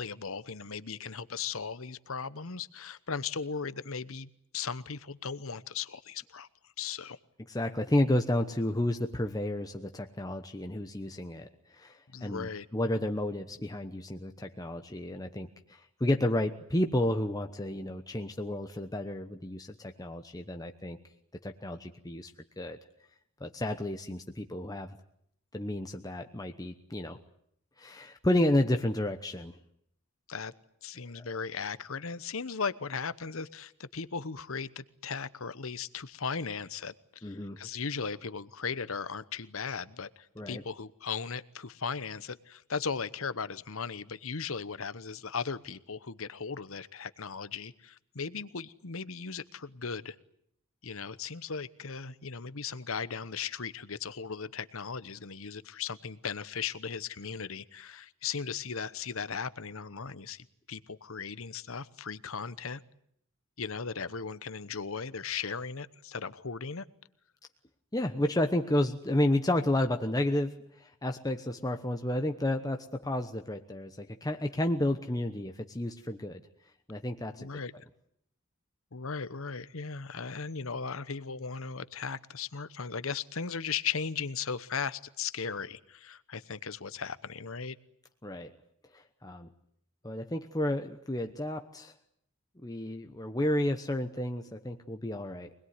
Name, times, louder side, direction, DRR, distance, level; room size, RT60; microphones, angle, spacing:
voice 1, 0.0-6.5 6.8-7.2 12.1-12.7 30.3-30.5 30.8-50.2 50.8-62.8 63.6-66.9 77.4-77.7 78.9-87.8, left 5 dB, 65° left, 16 dB, 1.0 m, -37 dB
voice 2, 7.5-21.0 21.4-22.3 22.6-22.8 23.4-24.9 25.5-27.2 27.8-29.6 31.1-31.3 37.2-37.6 40.4-40.6 67.9-76.4 76.9-77.6 88.2-88.5 88.9-89.5 90.0-91.9 92.6-95.5, left 1 dB, 15° left, 5 dB, 1.0 m, -31 dB
25.0 x 20.5 x 9.6 m, 0.72 s
head